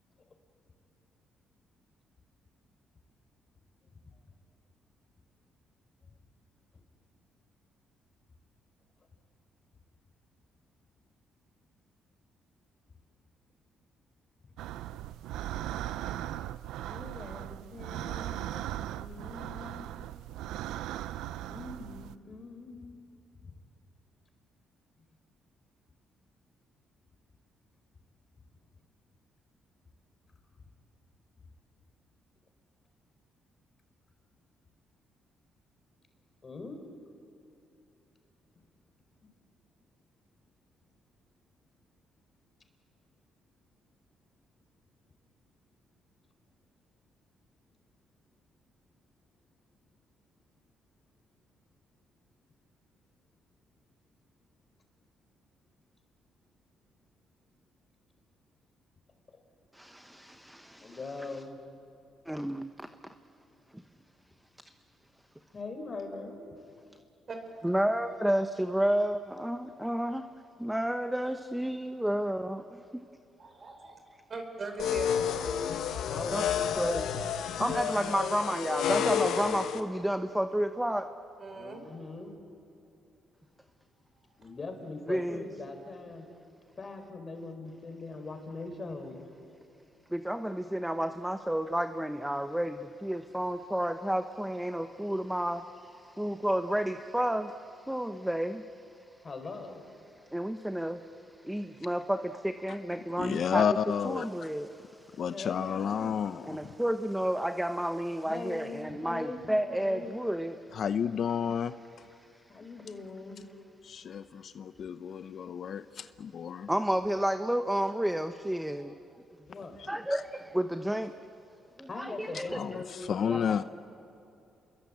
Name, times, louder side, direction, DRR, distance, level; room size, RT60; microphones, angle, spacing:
sound 1, 14.6-22.1, right 13 dB, 90° right, 0.6 m, -38 dB
voice 1, 16.9-19.9 21.5-23.0 23.4-23.5 36.4-36.8 59.3-59.4 60.8-61.6 63.2-63.3 65.5-66.5 76.0-77.0 81.5-82.3 84.4-86.3 86.8-89.2 99.2-99.9 105.3-106.2 108.2-110.3 112.5-113.5 119.4-119.8 121.9-123.7, left 3 dB, 35° left, 6 dB, 4.5 m, -42 dB
voice 2, 59.7-61.0 62.3-62.9 67.6-70.3 70.6-73.0 76.3-76.5 76.8-77.2 77.6-81.1 85.1-85.4 90.1-98.9 100.3-103.7 104.0-105.2 106.5-110.6 112.2-112.3 116.7-118.9 119.9-121.1 121.8-122.5 123.3-123.6, right 1 dB, 5° right, 8 dB, 1.0 m, -31 dB
voice 3, 73.4-74.0 74.3-75.7 81.4-81.8 84.3-84.6, right 3 dB, 45° right, 5 dB, 5.2 m, -40 dB
sound 2, 74.8-79.8, left 8 dB, 80° left, 1.5 m, -30 dB
voice 4, 103.2-104.5 105.2-106.7 110.7-111.7 113.8-116.7 120.1-120.2 122.3-123.6, left 7 dB, 60° left, 12 dB, 0.7 m, -31 dB
30.0 x 22.5 x 8.7 m, 2.7 s
cardioid pair, 90°, 0 cm